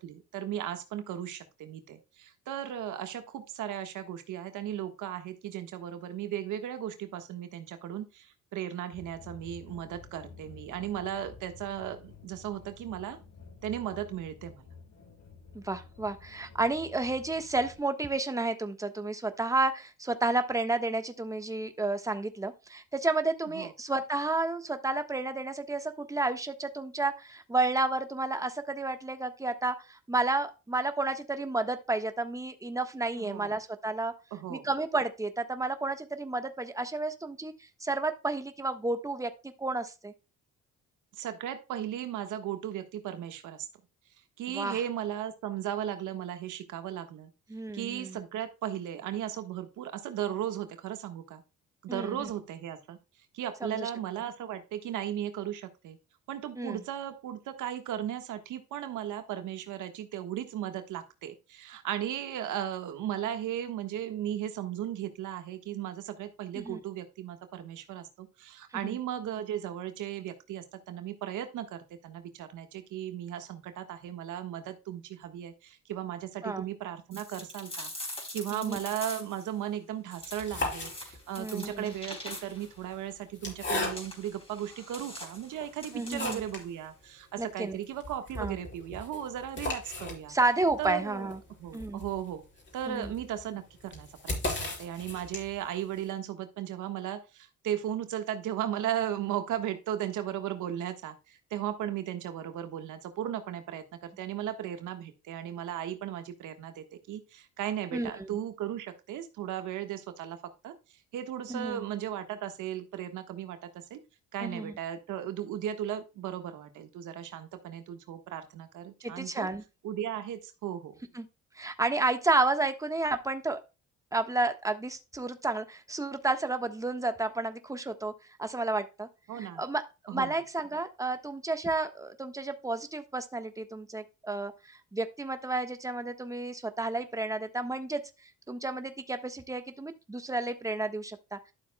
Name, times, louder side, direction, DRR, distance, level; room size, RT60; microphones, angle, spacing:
voice 1, 0.0-13.2 13.6-14.6 23.5-23.7 33.2-33.5 34.3-34.7 41.1-43.7 44.4-47.3 47.7-51.4 51.8-53.0 53.3-56.0 56.3-90.4 90.8-91.3 91.6-92.4 92.7-110.4 110.6-110.7 111.1-114.0 114.3-119.5 119.8-120.9 129.3-129.6 130.1-130.4, right 11 dB, 85° right, 8 dB, 1.5 m, -36 dB
sound 1, 8.9-17.8, left 5 dB, 60° left, 5.1 m, -51 dB
voice 2, 15.5-34.1 34.5-37.5 37.8-40.1 44.5-44.8 47.5-48.2 51.9-52.3 53.6-53.9 56.6-56.8 66.5-66.8 68.8-69.0 76.4-76.7 78.5-78.8 81.4-81.9 85.9-86.4 87.4-87.8 88.4-88.6 90.3-91.4 91.7-92.0 92.9-93.1 107.9-108.1 111.5-111.8 114.4-114.7 119.0-119.6 121.1-121.3 121.5-123.6 124.1-128.1 128.4-129.1 129.4-129.8 130.1-138.0 138.5-141.5, right 2 dB, 10° right, 7 dB, 1.3 m, -31 dB
sound 2, 77.1-79.5 80.1-82.7 83.6-86.6, left 1 dB, 20° left, 3.9 m, -43 dB
sound 3, 80.2-81.4 82.3-84.4 85.0-85.1 85.6-86.7 87.0-87.1 87.4-87.5 87.8-95.7, left 2 dB, 40° left, 4.9 m, -37 dB
12.0 x 7.1 x 2.3 m, 0.28 s
cardioid pair, 90°, 30 cm